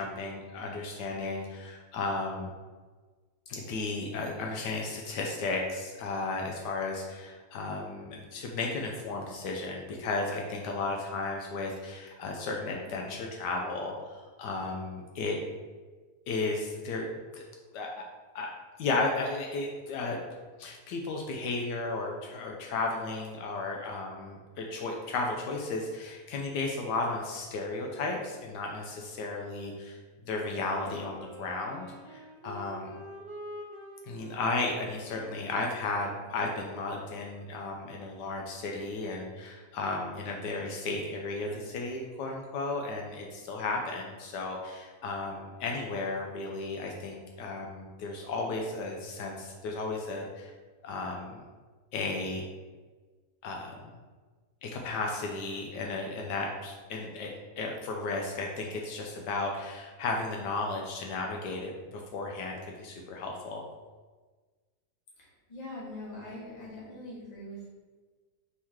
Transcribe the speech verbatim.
understanding, understanding um, the uh, understanding statistics uh, as far as um, to make an informed decision because I think a lot of times with uh, certain adventure travel, um, it is there. th- uh, uh, Yeah, I- it, uh, people's behavior or, or traveling or um, uh, choi- travel choices can be based a lot on stereotypes and not necessarily the reality on the ground. Um, I mean, I, I mean, certainly, I've had, I've been mugged in, um, in a large city and, um, in a very safe area of the city, quote unquote, and it still happened. So, um, anywhere really, I think, um, there's always a sense, there's always a, um, a, um, a capacity and a and that and, and, and for risk. I think it's just about having the knowledge to navigate it beforehand could be super helpful. Yeah, no, I I definitely agree with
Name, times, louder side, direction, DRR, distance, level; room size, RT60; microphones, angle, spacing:
voice 1, 0.0-2.5 3.5-15.4 16.3-17.5 17.7-17.9 18.3-18.5 18.8-20.2 20.6-30.0 30.3-33.0 34.0-50.5 50.8-51.4 51.9-52.4 53.4-53.9 54.6-63.6, left 3 dB, 75° left, 0 dB, 1.1 m, -34 dB
Wind instrument woodwind instrument, 30.3-37.0, equal, 65° right, 1.3 m, -47 dB
voice 2, 65.2-67.7, left 1 dB, 30° left, -5 dB, 1.1 m, -43 dB
4.4 x 3.0 x 3.5 m, 1.4 s
omnidirectional pair, 1.9 m